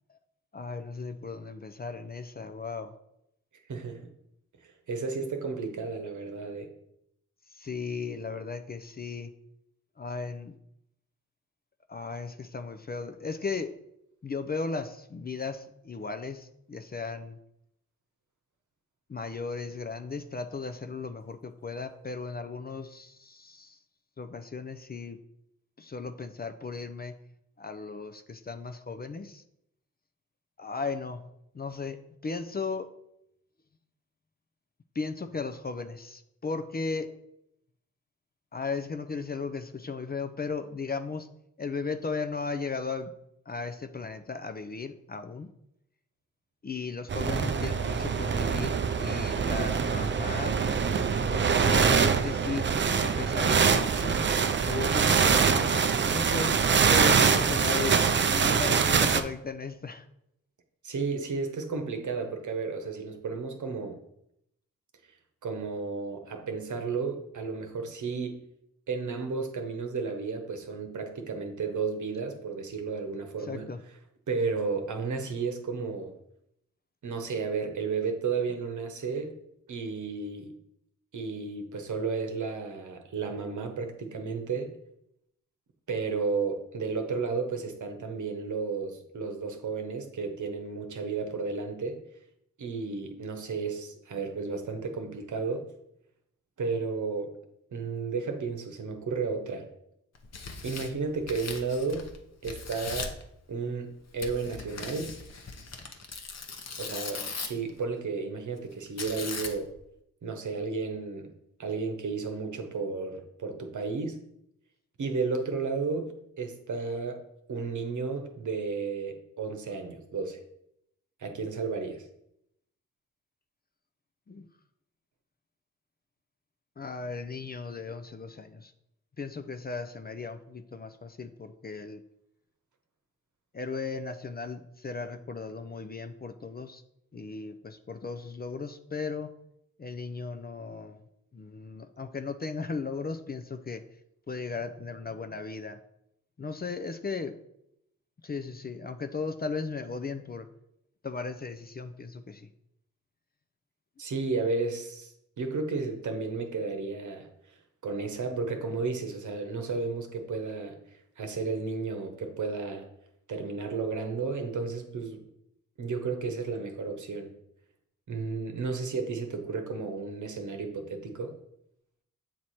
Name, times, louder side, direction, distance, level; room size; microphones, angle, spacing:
voice 1, 0.5-2.9 7.5-9.3 10.0-10.6 11.9-13.7 14.2-17.4 19.1-23.8 24.2-25.2 25.8-27.2 27.6-29.4 30.6-31.2 31.5-32.9 34.9-37.1 38.5-41.3 41.6-43.1 43.5-45.5 46.6-50.6 51.1-52.7 53.0-54.2 54.7-58.0 58.3-60.1 73.4-73.8 124.3-124.4 126.8-128.7 129.2-132.0 133.5-136.8 137.1-139.3 139.8-141.0 141.3-143.8 144.3-145.8 146.4-147.4 148.2-150.5 151.0-152.5, left 4 dB, 30° left, 0.5 m, -36 dB
voice 2, 3.7-4.1 4.9-6.7 60.8-64.0 65.4-68.4 68.9-73.7 74.3-76.2 77.0-79.3 79.7-80.5 81.1-84.8 85.9-92.0 92.6-95.7 96.6-97.3 97.7-99.7 100.6-102.1 102.4-103.1 103.5-105.1 106.8-109.7 110.2-111.3 111.6-114.2 115.0-120.4 121.2-122.1 154.0-155.1 155.4-157.3 157.8-160.8 161.2-162.9 163.3-165.2 165.8-167.3 168.1-171.4, right 4 dB, 60° right, 1.0 m, -33 dB
sound 1, 47.1-59.2, right 6 dB, 35° right, 0.5 m, -24 dB
Tearing, 100.1-102.2 102.4-103.2 104.2-107.7 109.0-109.8, left 4 dB, 50° left, 0.9 m, -39 dB
7.5 x 3.1 x 4.2 m
supercardioid pair, 45°, 34 cm